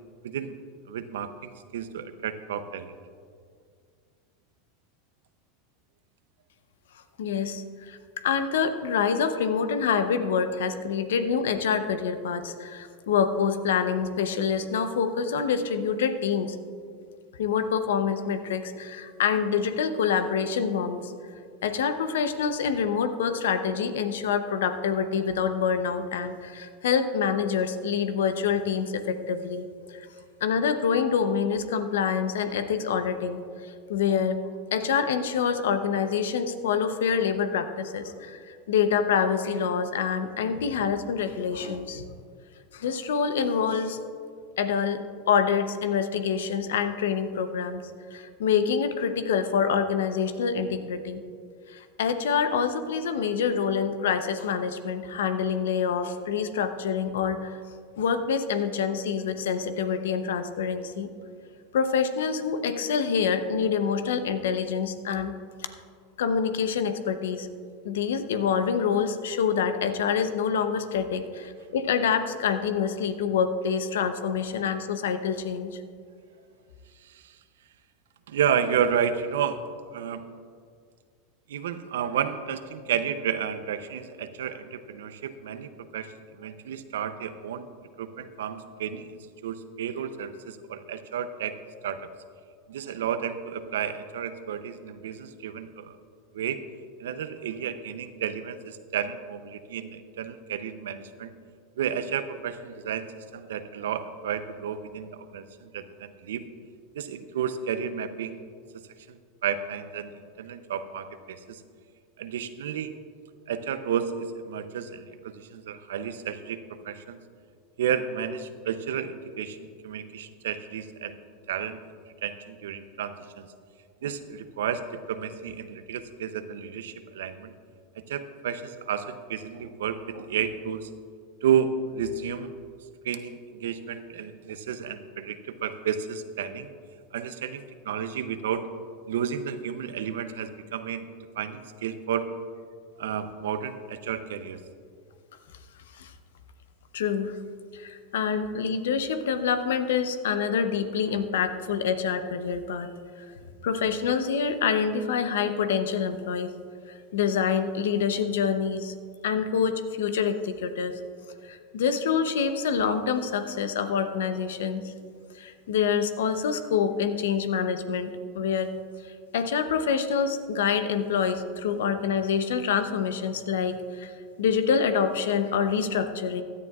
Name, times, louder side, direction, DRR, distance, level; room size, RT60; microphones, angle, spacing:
voice 1, 0.2-0.6 0.9-2.9 77.0-77.3 78.3-79.6 79.9-80.2 81.5-87.7 88.0-89.1 89.4-91.5 91.8-92.1 92.7-96.0 96.3-96.6 97.0-101.3 101.8-103.0 103.3-106.4 106.9-108.4 109.1-109.2 109.4-110.1 110.4-111.6 112.2-112.9 113.5-116.6 116.8-117.2 117.8-119.6 119.8-121.2 121.5-121.8 122.2-123.5 124.0-127.5 128.1-130.9 131.4-132.5 133.0-136.7 137.1-138.7 139.1-141.1 141.4-142.3 143.0-144.6, right 8 dB, 80° right, 11 dB, 0.6 m, -31 dB
voice 2, 7.2-16.6 17.4-21.1 21.6-30.1 30.4-34.4 34.7-42.0 42.7-44.0 44.6-47.8 48.1-51.2 51.7-57.6 58.0-61.1 61.7-65.3 66.2-67.5 67.8-75.8 145.9-146.1 146.9-147.3 147.7-152.9 153.6-156.5 157.1-158.9 159.2-161.0 161.4-164.9 165.3-168.7 169.3-174.1 174.4-176.4, left 6 dB, 80° left, 10 dB, 0.7 m, -26 dB
16.0 x 10.5 x 2.4 m, 2.1 s
hypercardioid pair, 105°, 0 cm